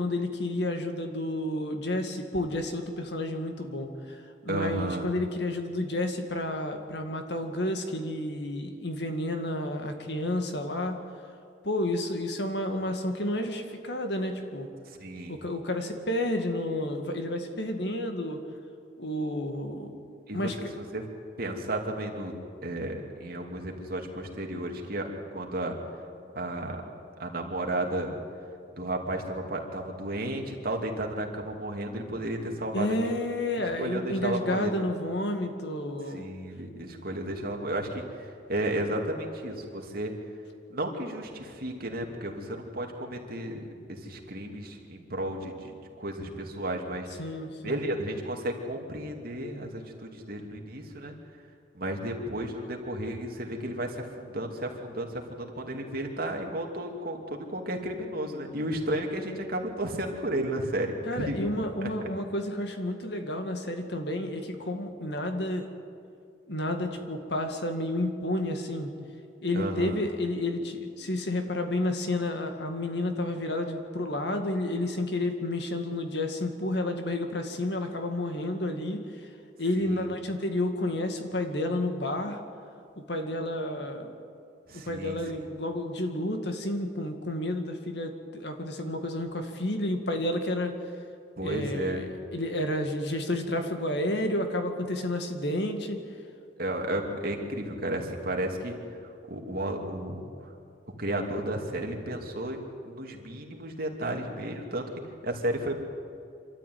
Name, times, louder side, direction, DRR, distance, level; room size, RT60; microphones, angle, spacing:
voice 1, 0.0-11.0 11.6-14.7 15.3-18.4 19.0-20.0 20.3-20.6 32.7-36.3 47.2-48.0 61.1-65.7 66.5-68.9 69.4-79.3 79.6-82.4 83.0-84.1 84.7-90.7 91.4-96.0, left 1 dB, 65° left, 5 dB, 2.1 m, -31 dB
voice 2, 4.5-5.1 14.9-15.4 20.3-21.1 21.4-22.4 22.6-25.8 26.3-26.8 27.2-28.2 28.7-33.0 33.8-34.9 36.1-40.1 40.7-45.7 46.0-47.1 47.6-51.1 51.7-61.5 61.8-61.9 69.5-70.0 79.8-80.1 84.7-85.5 91.4-92.0 96.6-98.8 99.0-100.5 101.0-102.6 102.8-104.9 105.2-105.7, right 1 dB, 55° right, 2 dB, 2.7 m, -33 dB
26.0 x 13.0 x 9.5 m, 2.4 s
head